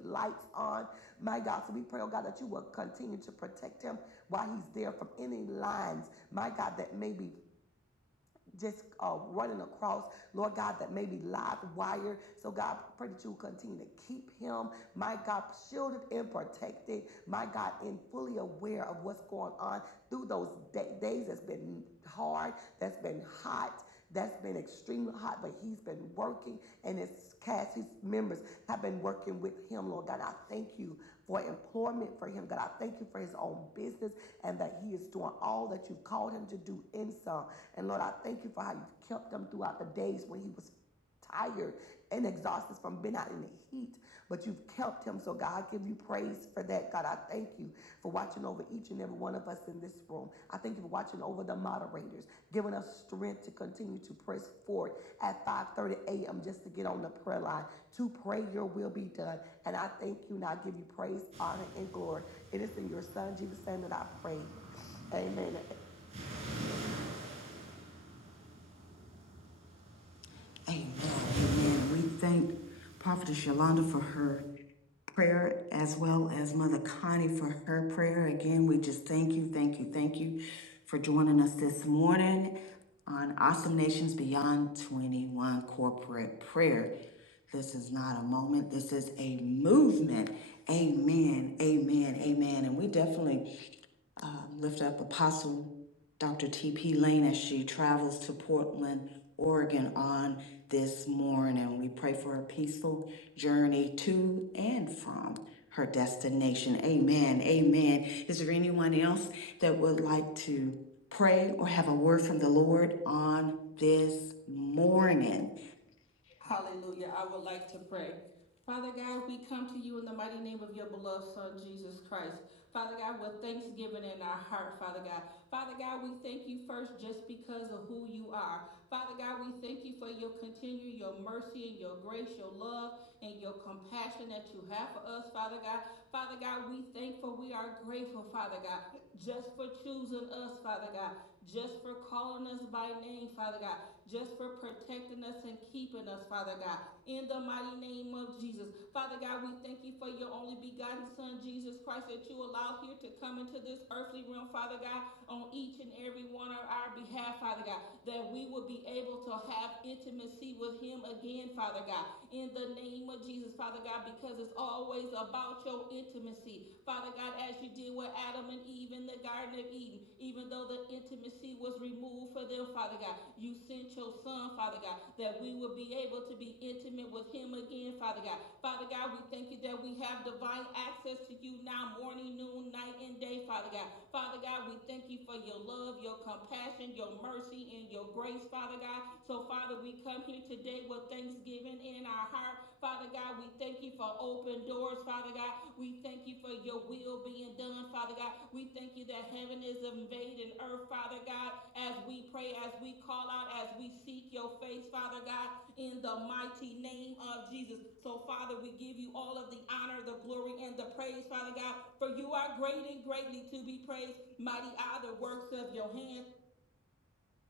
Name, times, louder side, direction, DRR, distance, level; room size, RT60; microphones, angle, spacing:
voice 1, 0.0-7.4 8.5-40.7 41.2-65.7, left 2 dB, 15° left, 8 dB, 0.7 m, -40 dB
sound 1, 61.3-74.5, right 1 dB, 35° right, 6.5 m, -43 dB
voice 2, 70.7-72.5 73.0-74.4 75.2-82.7 83.1-86.9 87.5-93.7 94.2-95.7 96.2-99.0 99.4-105.4 105.7-110.7 111.1-114.2 114.5-115.7, left 2 dB, 85° left, 10 dB, 1.3 m, -30 dB
voice 3, 116.4-118.2 118.7-141.1 141.4-146.8 147.1-192.6 192.8-205.5 205.8-211.8 212.0-216.2, left 2 dB, 30° left, 4 dB, 2.7 m, -43 dB
17.0 x 16.5 x 4.7 m, 0.75 s
head